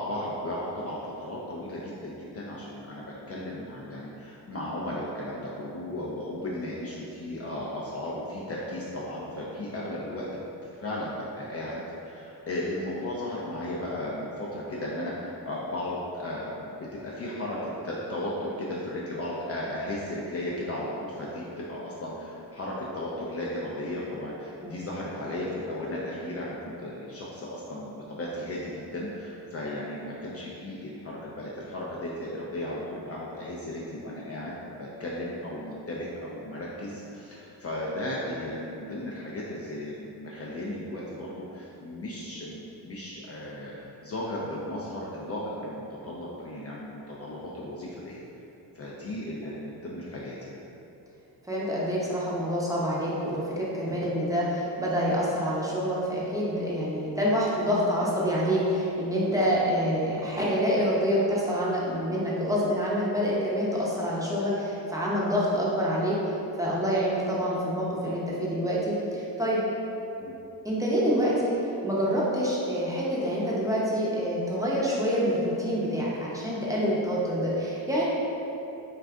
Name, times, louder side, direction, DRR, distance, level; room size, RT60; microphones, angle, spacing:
voice 1, 0.0-10.4 10.7-48.2 48.7-50.6 70.2-70.3, left 1 dB, 40° left, -5 dB, 0.4 m, -35 dB
voice 2, 51.5-66.2 66.6-69.6 70.6-71.5 71.8-78.0, equal, 10° right, -7 dB, 0.6 m, -27 dB
2.5 x 2.3 x 3.4 m, 2.9 s
cardioid pair, 70°, 41 cm